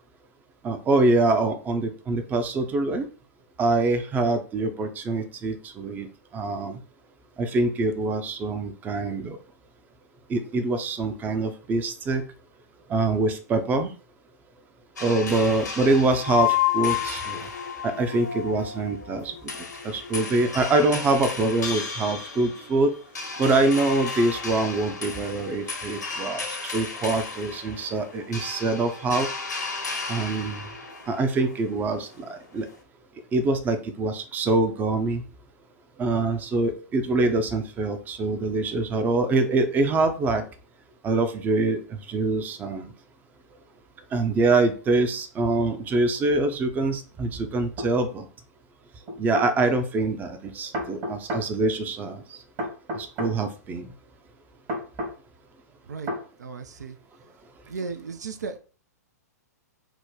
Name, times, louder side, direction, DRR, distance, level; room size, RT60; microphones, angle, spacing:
voice 1, 0.6-3.1 3.6-6.1 6.3-6.8 7.4-9.4 10.3-12.2 12.9-13.9 15.0-17.5 17.8-19.3 19.8-22.9 23.4-29.3 30.1-30.6 31.1-32.7 33.3-35.2 36.0-40.4 41.0-41.8 42.1-42.9 44.1-48.2 49.2-52.2 52.9-53.9, right 2 dB, 20° right, 9 dB, 0.5 m, -24 dB
sound 1, 15.0-32.7, left 7 dB, 80° left, 0.9 m, -32 dB
sound 2, 47.8-47.9 49.1-49.5 50.7-51.5 52.6-53.3 54.7-55.2 56.1-56.2, equal, 35° right, 1.2 m, -30 dB
voice 2, 56.4-57.0 57.7-58.6, right 4 dB, 75° right, 9 dB, 0.4 m, -35 dB
2.9 x 2.1 x 3.7 m, 0.37 s
hypercardioid pair, 115°, 9 cm